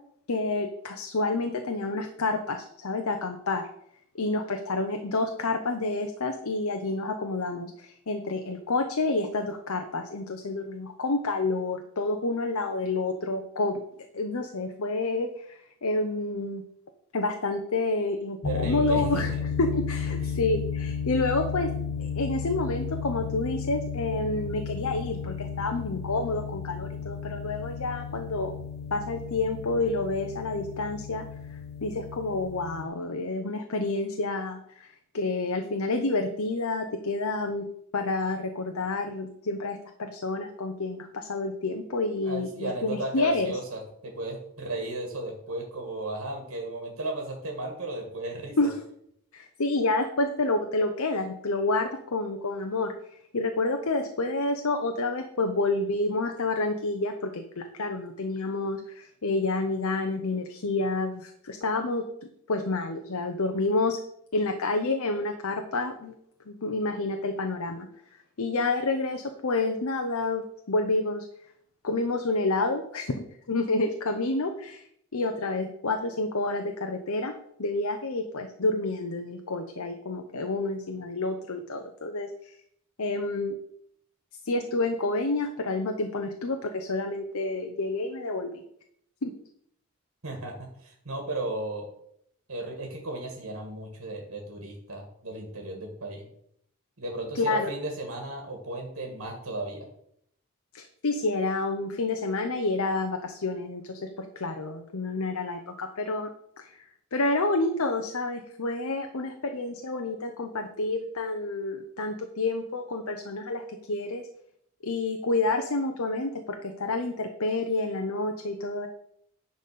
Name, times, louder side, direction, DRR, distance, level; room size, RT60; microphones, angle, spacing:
voice 1, 0.3-3.6 4.2-13.8 14.1-16.6 17.1-19.3 19.6-21.7 22.0-28.6 28.9-31.2 31.5-37.6 37.9-43.6 48.6-48.8 49.3-52.9 53.3-62.0 62.5-64.0 64.3-66.1 66.5-67.9 68.4-71.3 71.8-74.9 75.1-77.3 77.6-82.5 83.0-83.5 84.4-88.6 89.2-89.3 97.3-97.7 100.7-106.3 106.6-106.8 107.1-113.6 113.9-114.3 114.8-118.9, left 2 dB, 75° left, 5 dB, 0.8 m, -29 dB
sound 1, 18.4-32.9, left 6 dB, 45° left, 0.5 m, -34 dB
voice 2, 18.5-19.4 42.2-48.6 90.2-91.9 92.5-96.2 97.0-99.9, right 2 dB, 75° right, 1 dB, 1.9 m, -35 dB
10.5 x 4.1 x 6.7 m, 0.71 s
head